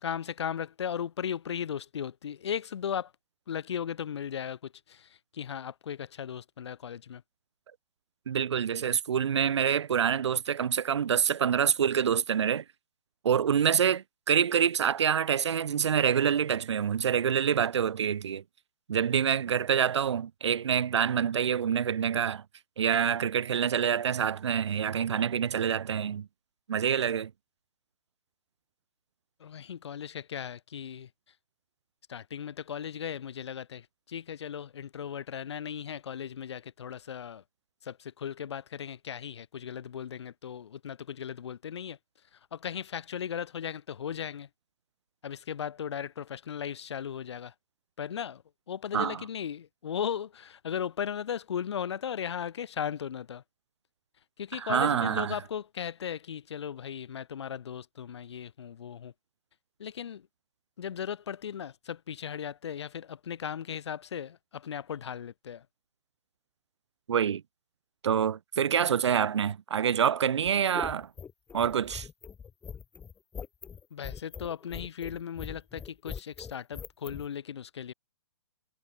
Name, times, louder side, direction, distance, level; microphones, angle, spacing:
voice 1, 0.0-3.1 3.5-7.2 29.4-31.1 32.1-37.4 37.8-42.0 42.5-44.5 45.2-47.5 48.0-48.4 48.7-53.4 54.4-59.1 59.8-60.3 60.8-65.6 73.9-77.9, left 8 dB, 70° left, 1.7 m, -37 dB
voice 2, 8.3-12.6 13.2-18.4 18.9-22.4 22.8-26.3 26.7-27.3 48.9-49.2 54.6-55.4 67.1-67.4 68.0-71.1 71.5-72.1, right 8 dB, 75° right, 1.4 m, -26 dB
sound 1, 70.4-77.3, left 6 dB, 10° left, 0.5 m, -42 dB
hypercardioid pair, 140°, 15 cm